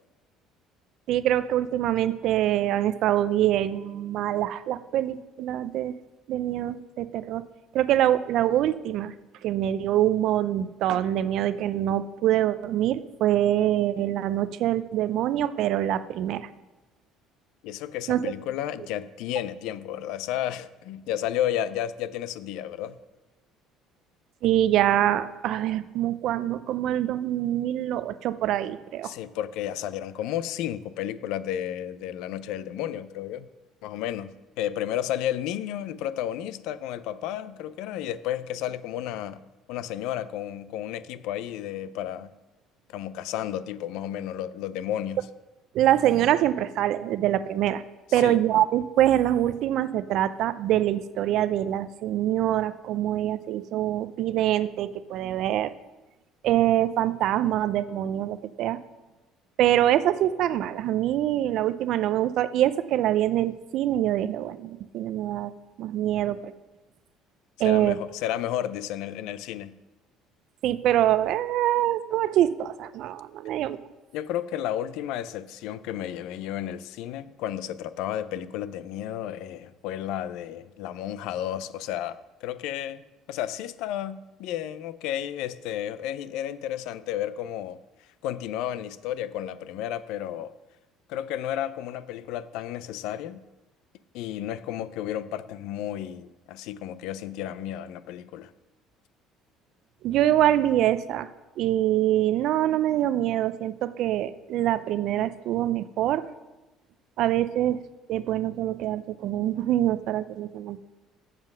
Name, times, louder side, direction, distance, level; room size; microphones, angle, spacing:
voice 1, 1.1-5.9 6.3-7.4 7.7-9.1 9.4-16.5 18.1-18.2 24.4-29.1 45.7-47.8 48.1-55.7 56.4-58.8 59.6-65.5 65.8-66.5 67.6-68.0 70.6-73.8 100.0-101.3 101.6-106.3 107.2-107.8 108.1-110.8, right 12 dB, 60° right, 0.5 m, -24 dB
voice 2, 17.6-23.0 29.0-33.5 33.8-34.3 34.6-39.4 39.7-42.3 42.9-45.2 48.1-48.4 66.3-66.4 67.6-69.7 74.1-83.0 83.3-87.8 88.2-90.6 91.1-93.4 94.1-98.5, left 11 dB, 75° left, 0.5 m, -32 dB
7.4 x 7.4 x 6.2 m
cardioid pair, 135°, 0 cm